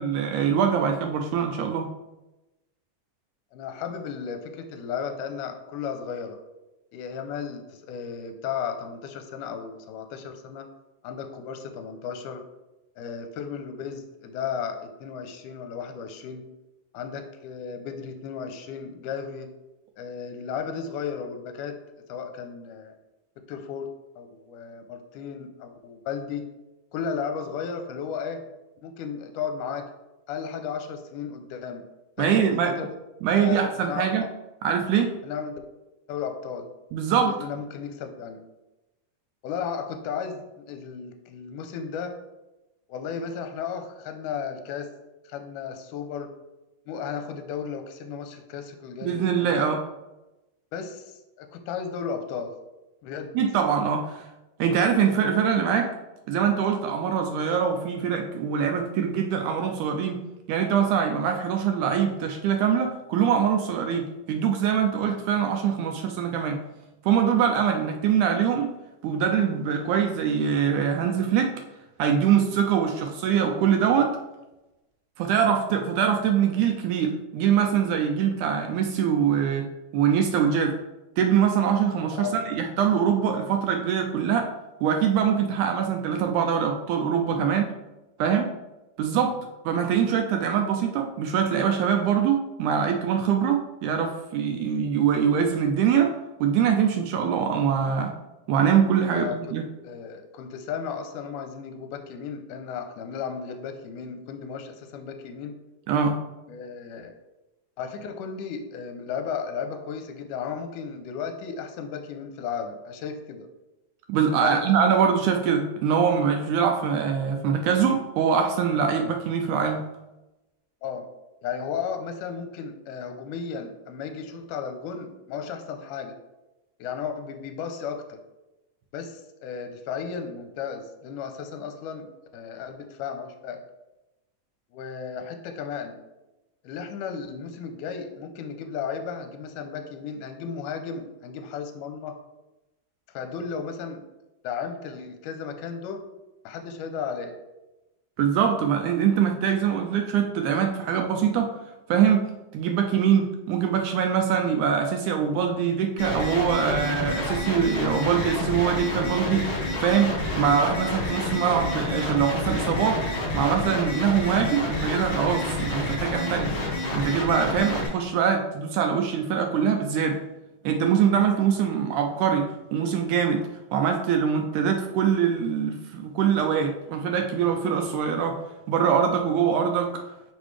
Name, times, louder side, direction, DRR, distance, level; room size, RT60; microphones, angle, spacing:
voice 1, 0.0-1.9 32.2-32.7 33.2-34.3 34.6-35.1 36.9-37.4 49.0-49.8 53.4-54.3 54.6-55.9 56.3-60.2 60.5-66.6 67.1-68.7 69.0-71.5 72.0-74.1 75.2-79.7 79.9-80.8 81.2-84.5 84.8-87.7 88.2-88.5 89.0-89.3 89.7-96.1 96.4-98.1 98.5-99.7 105.9-106.2 114.1-119.8 148.2-151.5 151.9-152.3 152.5-159.5 159.8-163.0 163.3-166.5 166.9-170.2 170.7-173.4 173.7-178.4 178.7-180.0, right 7 dB, 80° right, 4 dB, 1.9 m, -23 dB
voice 2, 3.5-6.4 6.9-10.7 11.0-12.4 13.0-16.4 16.9-19.5 20.0-21.8 22.1-22.9 23.5-23.9 24.2-26.5 26.9-28.4 28.8-29.9 30.3-31.8 32.2-32.9 33.4-34.1 35.2-35.6 36.1-36.7 37.3-38.4 39.4-42.1 42.9-44.9 45.3-46.3 46.9-49.7 50.7-52.5 53.0-53.3 75.4-75.5 82.1-82.4 89.2-89.4 99.0-99.6 99.8-105.6 106.5-107.1 107.8-113.5 114.3-114.8 120.8-121.1 121.4-126.1 126.8-128.2 128.9-132.1 132.3-133.6 134.7-136.0 136.6-142.2 143.1-144.0 144.4-146.0 146.4-147.3, left 6 dB, 80° left, 6 dB, 2.1 m, -34 dB
sound 1, 156.0-167.9, left 2 dB, 45° left, 2.0 m, -29 dB
6.0 x 5.2 x 3.1 m, 1.0 s
omnidirectional pair, 3.8 m